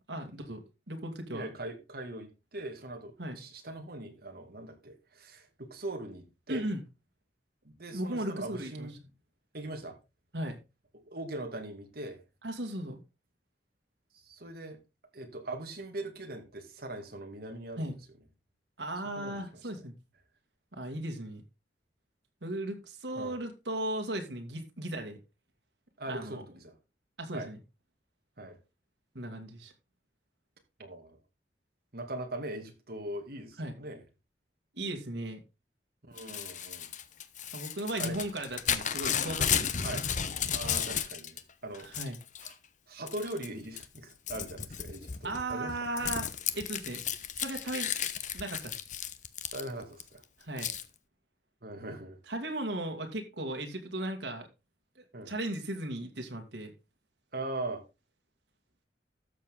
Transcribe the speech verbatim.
あ、どこ、旅行の時は、えーカイ、カイロ行って、その後、はい。し下の方に、あの、なんだっけ、ルクソールに行って、うんうん。で、そ僕もルクソーの下のアブル行きましシン、行きました。た。はい。オーケーの谷見て、あ、そうそうそう。それで、えっと、アブシンベル宮殿ってさらにその南にあるはい。んですよね。そこまで行ああ、きましたね。そうですね。あ、いいですね。ルクソーはい。ルと、そうですね、ギ、ギザで、あ、ルクソールとあの、ギザ。あ、そうではい。すね。はい。こんな感じでしあーなかなかね、エジプトいいでた。すはい。よね。いいですね。うんうん。まあ僕の場合、日本あれ、からだったんですごい遠かったですはい。ね。ああ、確かにね。あの、はい。鳩料理あるじゃないですか、エジプト。食べました？あー、えっとですね、それは食べなかったです。食べなかったですか？はい。はいはいはい。食べ物は結構エジプトなんか、チャレンジせずに行ってしまって、ああ、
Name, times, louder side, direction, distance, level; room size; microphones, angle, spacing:
voice 1, 0.1-0.6 0.9-1.5 3.2-3.4 6.5-6.8 7.9-8.9 10.3-10.6 12.4-13.0 17.8-18.0 18.8-19.9 20.8-21.4 22.4-25.2 26.1-26.4 27.2-27.6 29.1-29.7 33.6-33.7 34.7-35.4 37.5-40.0 41.8-42.2 45.2-47.0 47.4-47.9 48.3-48.7 50.4-50.7 52.3-54.5 55.0-56.7, right 1 dB, 80° right, 2.5 m, -36 dB
voice 2, 1.3-6.7 7.8-9.1 9.5-10.0 10.9-12.2 14.1-14.8 15.1-18.0 19.1-19.4 23.1-23.4 26.0-26.7 27.3-27.5 28.4-28.6 30.8-31.2 31.9-34.0 36.0-36.9 38.0-38.2 39.8-40.0 40.5-41.9 42.4-42.5 42.9-45.7 49.5-50.2 51.6-52.2 55.1-55.3 57.3-57.8, right 1 dB, 60° right, 2.5 m, -41 dB
Crumpling crinkling / Tearing, 36.2-41.4 41.7-42.5 43.1-43.5 43.8-50.0 50.6-50.8, left 8 dB, 45° left, 0.9 m, -34 dB
12.5 x 7.0 x 3.9 m
head